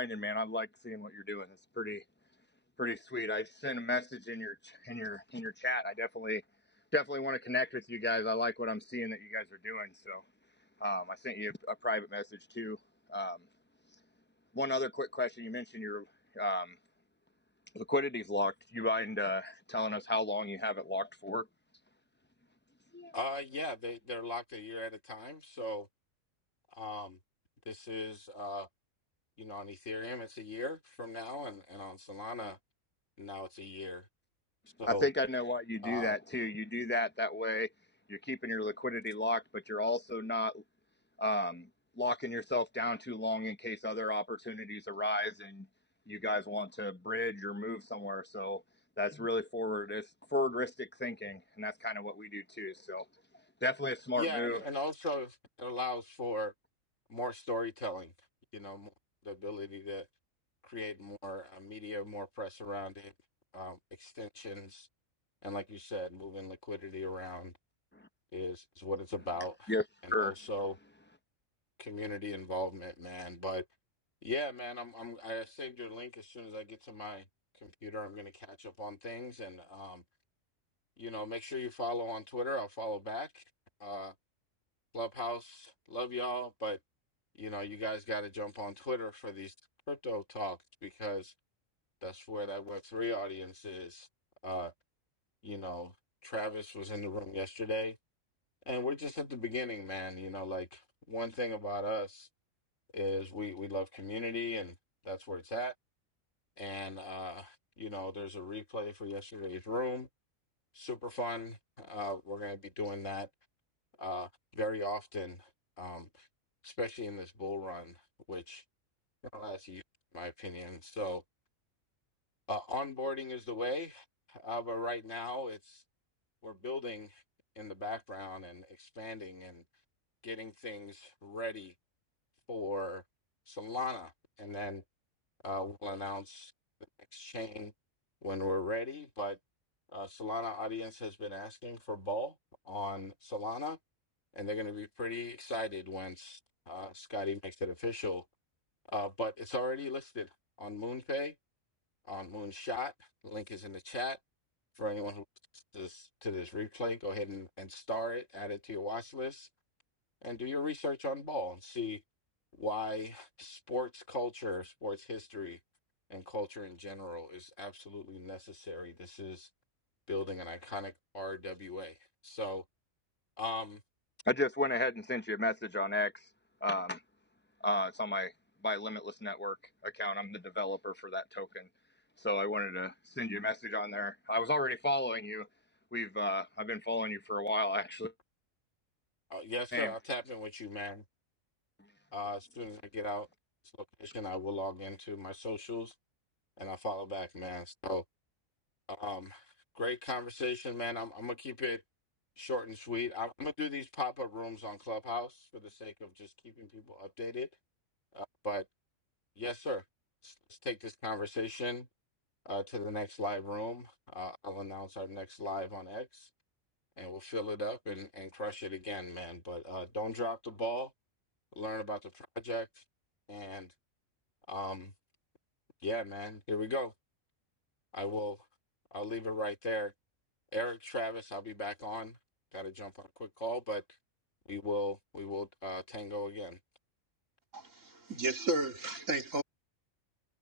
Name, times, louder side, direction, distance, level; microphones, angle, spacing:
voice 1, 0.0-2.0 2.8-6.4 6.9-10.2 10.8-12.8 13.1-13.4 14.5-16.1 16.3-16.7 17.7-21.4 22.9-23.1 34.9-37.7 38.1-40.6 41.2-41.7 42.0-45.7 46.1-48.6 49.0-53.0 53.6-54.6 69.7-69.8 70.1-70.3 174.3-176.1 176.6-177.0 177.6-178.3 178.6-179.6 179.8-181.7 182.2-185.5 185.9-188.1 189.7-189.9, left 2 dB, 10° left, 0.8 m, -34 dB
voice 2, 23.1-25.9 26.7-27.2 27.7-28.7 29.4-32.6 33.2-34.1 34.8-35.1 35.8-36.2 54.1-56.5 57.1-58.1 58.5-58.9 59.2-60.1 60.6-63.1 63.5-64.9 65.4-67.5 68.3-69.7 70.0-70.8 71.8-73.6 74.2-77.2 77.6-80.0 81.0-83.4 83.8-84.1 84.9-86.8 87.4-89.5 89.9-91.3 92.0-94.1 94.4-94.7 95.4-95.9 96.2-98.0 98.7-100.8 101.1-102.3 102.9-104.8 105.0-105.7 106.6-110.1 110.7-113.3 114.0-115.5 115.8-116.3 116.6-118.0 118.3-118.6 119.3-119.8 120.1-121.2 122.5-125.8 126.4-127.2 127.6-129.6 130.2-131.7 132.5-133.0 133.5-134.1 134.4-134.8 135.4-136.5 137.1-137.7 138.2-139.4 139.9-142.4 142.7-143.8 144.4-146.4 146.7-148.2 148.9-150.3 150.6-151.3 152.1-152.9 153.2-154.2 154.8-155.2 155.5-159.5 160.2-162.0 162.5-165.6 166.1-169.5 170.1-172.0 172.2-172.6 173.4-173.8 189.3-191.0 192.1-193.3 194.0-195.9 196.6-198.0 198.9-199.5 199.8-201.8 202.4-207.5 208.1-208.7 209.4-209.8 210.2-211.9 212.5-216.3 217.0-220.9 221.6-222.8 223.3-223.7 224.5-224.9 225.8-226.9 227.9-228.4 228.9-229.9 230.5-232.2 232.5-233.8 234.5-236.6, left 1 dB, 65° left, 4.0 m, -38 dB
voice 3, 237.5-239.4, right 2 dB, 65° right, 3.5 m, -33 dB
omnidirectional pair, 1.4 m